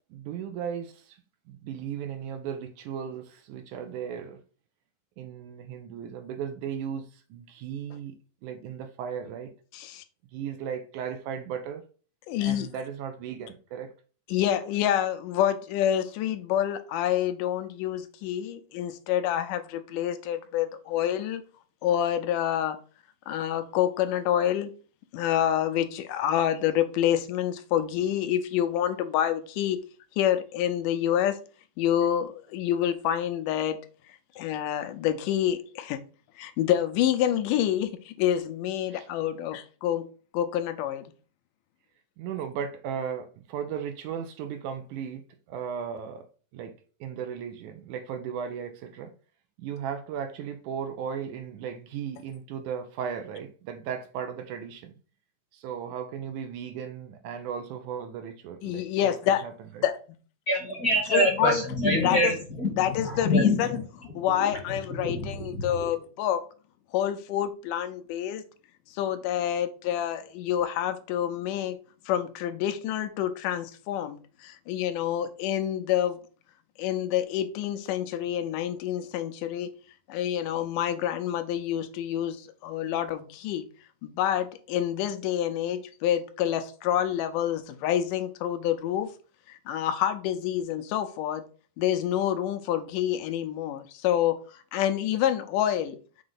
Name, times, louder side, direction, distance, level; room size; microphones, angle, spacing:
voice 1, 0.1-1.2 1.5-4.4 5.2-8.2 8.4-9.5 10.3-11.8 12.4-13.9 38.9-39.1 42.2-46.3 46.5-46.7 47.0-49.1 49.6-55.0 55.5-59.5, right 8 dB, 75° right, 2.0 m, -36 dB
voice 2, 9.7-10.0 12.3-12.7 14.3-21.4 21.8-22.8 23.3-24.7 25.1-29.8 30.2-31.4 31.8-33.8 34.4-36.0 36.4-40.1 40.3-41.0 58.6-59.4 59.8-60.0 61.1-61.6 62.0-62.3 62.8-63.8 64.2-66.4 66.9-68.4 68.9-71.8 72.1-76.2 76.8-79.7 80.1-83.6 84.0-89.1 89.5-91.4 91.8-96.0, left 11 dB, 80° left, 2.2 m, -27 dB
voice 3, 60.5-62.7 63.2-63.6 64.4-64.5 65.0-65.9, left 1 dB, 45° left, 1.2 m, -25 dB
6.2 x 3.8 x 4.0 m
omnidirectional pair, 3.8 m